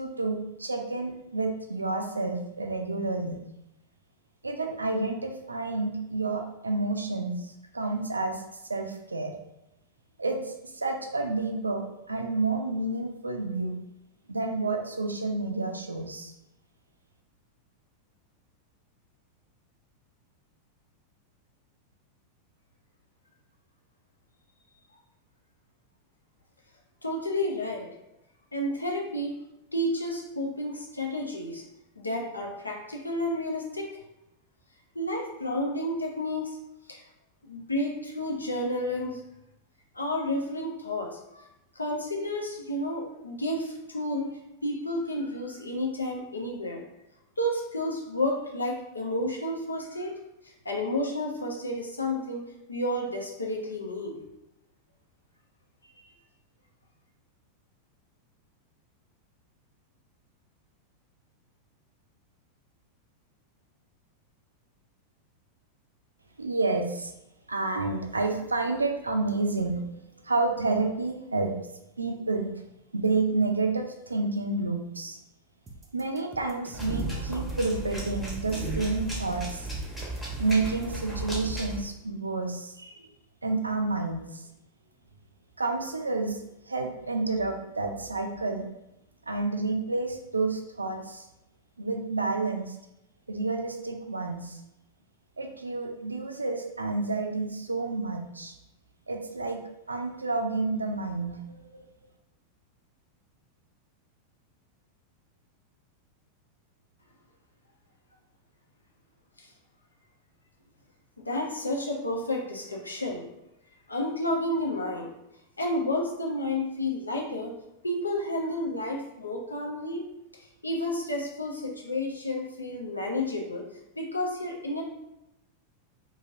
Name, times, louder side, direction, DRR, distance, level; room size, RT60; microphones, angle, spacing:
voice 1, 0.0-3.4 4.4-8.4 8.7-9.3 10.2-13.8 14.3-16.3 66.4-67.1 67.5-69.9 70.2-71.5 72.0-72.5 72.9-75.2 75.9-79.7 80.4-83.1 83.4-84.4 85.6-86.4 86.7-88.7 89.3-91.2 91.8-92.8 93.3-94.6 95.4-98.5 99.1-99.6 99.9-101.4 101.7-101.8, right 3 dB, 80° right, 5 dB, 0.3 m, -29 dB
voice 2, 27.0-27.9 28.5-29.4 29.7-31.6 32.0-33.9 34.9-36.6 36.9-37.0 37.4-39.2 39.9-41.5 41.8-46.8 47.4-50.1 50.6-54.2 109.4-109.5 111.2-113.2 113.9-115.1 115.6-117.5 117.8-120.0 120.6-123.6 124.0-124.8, left 1 dB, 80° left, 0 dB, 0.5 m, -31 dB
sound 1, 75.7-81.0, right 2 dB, 20° right, 0.5 m, -48 dB
sound 2, 76.7-81.8, right 2 dB, 10° left, 1.1 m, -34 dB
2.9 x 2.6 x 2.5 m, 0.87 s
figure-of-eight pair, 90°, 0 cm